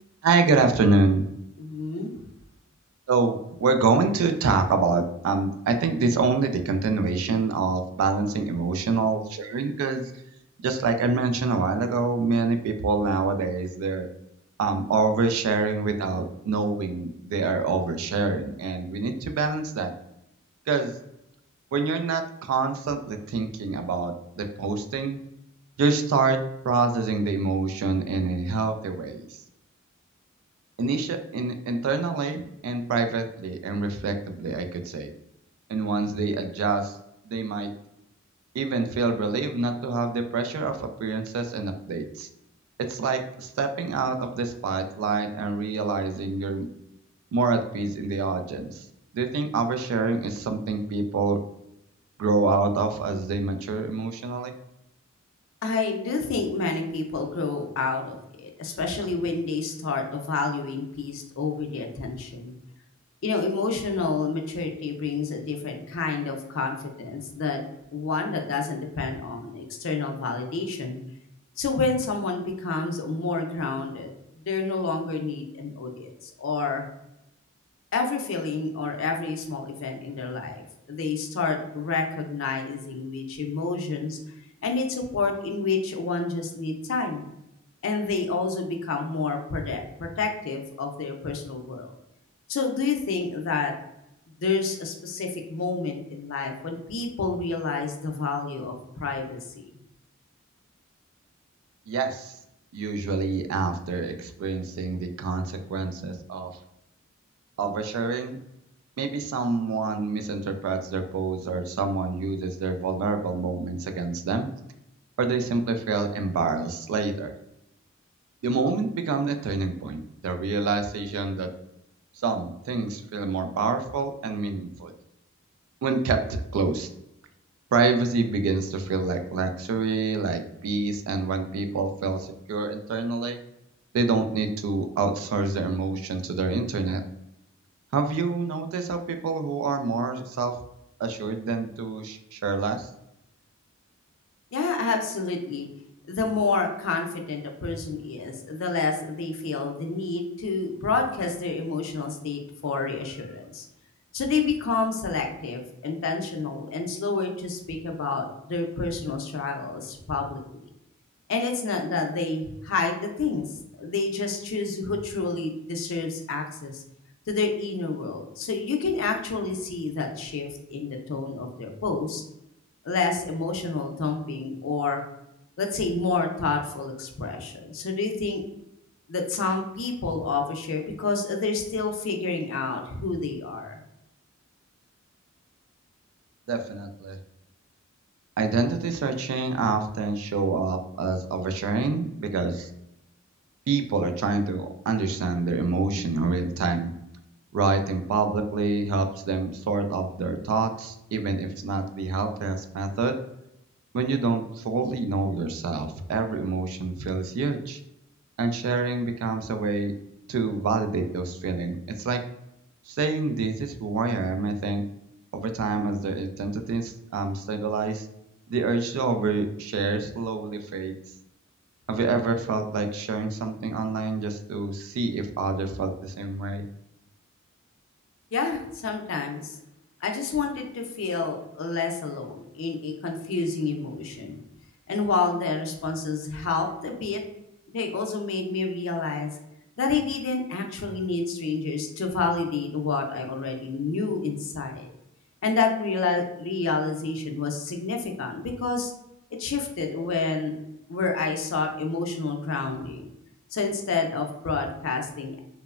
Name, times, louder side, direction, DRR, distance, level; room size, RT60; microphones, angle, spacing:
voice 1, 0.2-1.2 3.1-10.1 10.6-14.1 14.6-19.9 20.7-20.9 21.7-25.2 25.8-26.4 26.6-29.3 30.8-35.1 35.7-36.9 37.3-37.7 38.5-42.3 42.8-46.7 47.3-48.8 49.1-51.4 52.2-54.5 101.9-102.3 102.7-106.6 107.6-108.4 109.0-114.5 115.2-117.3 118.4-121.5 122.2-124.9 125.8-126.9 127.7-133.4 133.9-137.0 137.9-140.6 141.0-142.9 186.5-187.2 188.4-192.7 193.7-196.9 197.5-203.2 203.9-207.8 208.4-209.9 210.3-212.2 212.9-214.8 215.3-218.1 218.5-221.0 221.9-226.6, right 4 dB, 85° right, 8 dB, 0.3 m, -26 dB
voice 2, 1.6-2.1 55.6-62.5 63.2-67.6 67.9-71.0 71.6-74.1 74.5-76.9 77.9-84.2 84.6-87.3 87.8-91.9 92.5-93.7 94.4-99.7 144.5-145.7 146.1-153.6 154.1-160.6 161.3-163.5 163.8-166.8 167.3-172.2 172.8-175.0 175.6-178.4 179.1-183.8 228.3-229.6 230.0-234.4 234.9-237.2 237.7-239.3 239.8-244.9 245.4-248.9 249.4-250.5 250.9-253.1 253.5-255.4, left 4 dB, 70° left, 4 dB, 0.4 m, -29 dB
2.9 x 2.0 x 2.3 m, 0.84 s
head